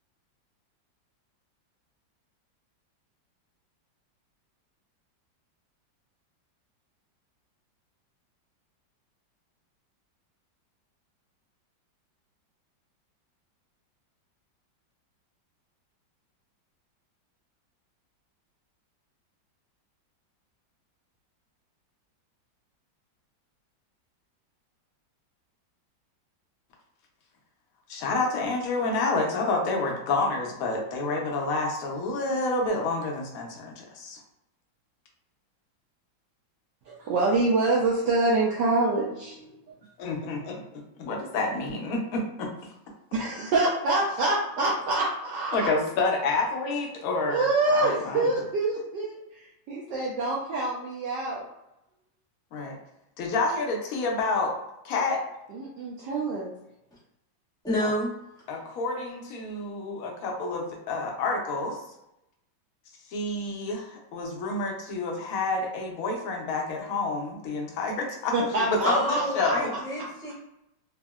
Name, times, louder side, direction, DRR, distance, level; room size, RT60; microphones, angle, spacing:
voice 1, 27.9-34.2 40.0-40.6 41.0-42.5 45.5-48.2 52.5-52.7 53.2-54.6 54.8-55.2 57.8-57.9 58.5-61.8 63.1-69.7, left 3 dB, 70° left, 0 dB, 0.9 m, -29 dB
voice 2, 36.9-39.5 43.1-45.7 47.3-49.2 49.7-51.4 55.5-56.5 68.3-69.5, right 2 dB, 75° right, -4 dB, 1.2 m, -26 dB
voice 3, 57.6-58.1 68.8-70.3, equal, 5° left, -9 dB, 0.3 m, -28 dB
3.5 x 2.0 x 2.3 m, 0.86 s
omnidirectional pair, 2.0 m